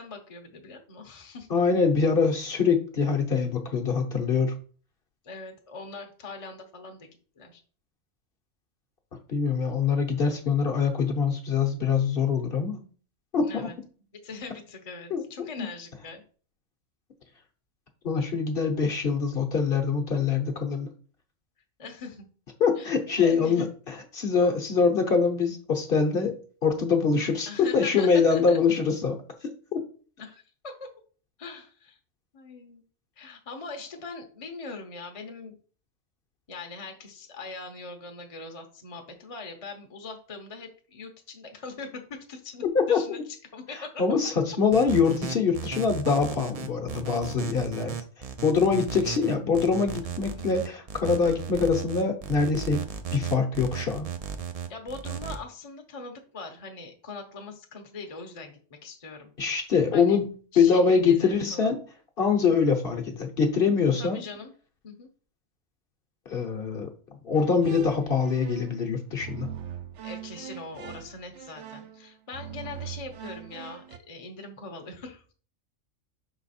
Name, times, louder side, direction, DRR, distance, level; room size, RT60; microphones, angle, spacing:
voice 1, 0.0-1.5 5.2-7.1 7.4-7.6 13.4-13.7 14.2-16.2 21.8-22.2 22.8-23.7 27.5-28.6 30.2-30.9 31.4-32.0 32.3-32.8 33.2-35.6 36.5-43.9 50.3-50.6 54.7-59.3 59.9-60.2 60.5-61.7 62.5-62.7 64.0-64.5 64.8-65.1 70.0-75.3, left 3 dB, 30° left, 3 dB, 0.8 m, -41 dB
voice 2, 1.5-4.5 9.3-12.8 13.3-13.7 15.1-15.2 15.6-15.7 18.0-20.9 22.6-29.2 29.7-29.8 42.7-43.0 44.0-47.9 48.4-52.9 53.1-54.1 59.4-60.3 60.6-61.8 62.2-64.2 66.3-66.9 67.2-69.5, left 5 dB, 50° left, 3 dB, 1.1 m, -24 dB
sound 1, 44.7-55.4, right 7 dB, 45° right, 0.5 m, -35 dB
sound 2, 67.3-68.9 69.2-74.0, right 10 dB, 70° right, 0.9 m, -41 dB
5.7 x 4.0 x 4.2 m, 0.41 s
omnidirectional pair, 1.3 m